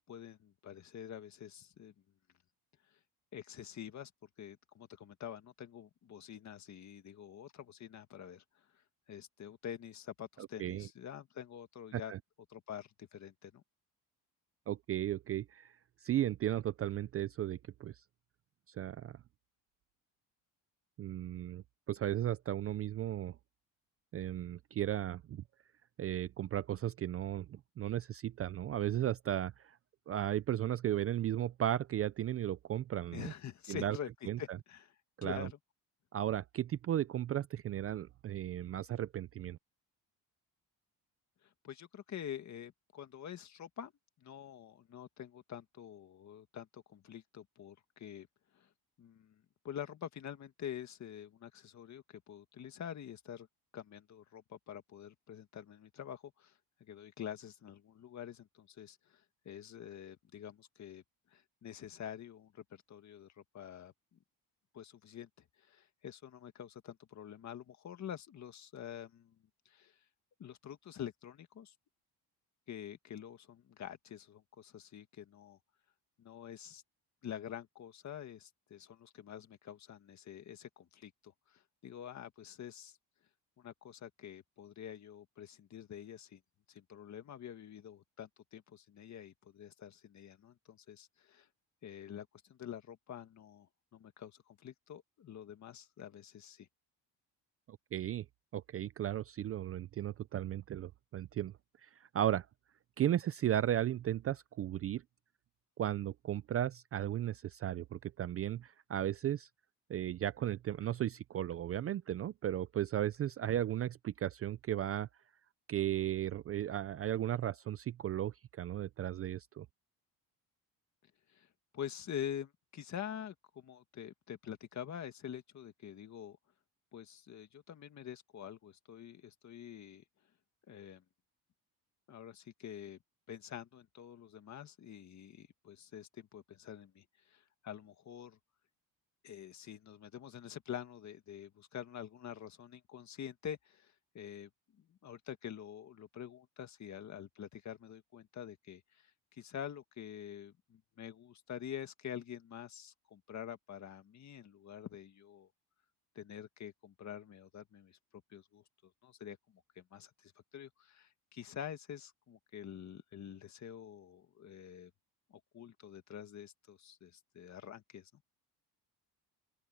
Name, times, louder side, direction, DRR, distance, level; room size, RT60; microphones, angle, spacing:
voice 1, 0.1-1.9 3.3-4.1 4.4-8.4 9.1-12.1 12.5-13.6 33.1-34.9 35.2-35.6 41.6-43.9 44.2-48.3 48.5-48.7 49.0-53.5 53.7-61.0 61.3-64.2 64.7-65.3 65.6-69.3 69.6-70.0 70.4-71.7 72.7-75.6 76.2-76.8 77.2-83.0 83.6-86.4 86.7-91.5 91.8-96.7 121.3-121.5 121.7-126.4 126.9-130.0 130.7-131.0 132.1-133.0 133.3-138.4 139.2-144.5 144.8-155.5 156.1-158.0 158.3-158.6 159.0-164.9 165.3-168.1, left 9 dB, 45° left, 1.8 m, -47 dB
voice 2, 10.4-10.9 11.9-12.2 14.7-15.7 16.0-17.9 18.7-19.2 21.0-23.4 24.1-25.4 26.0-29.8 30.1-33.3 33.7-34.0 34.3-34.4 35.2-35.5 36.1-39.6 97.7-98.3 98.5-101.5 101.8-101.9 102.1-102.5 103.0-105.0 105.8-109.5 109.9-115.1 115.7-119.7, right 11 dB, 35° right, 0.4 m, -35 dB
open air
cardioid pair, 155°, 40 cm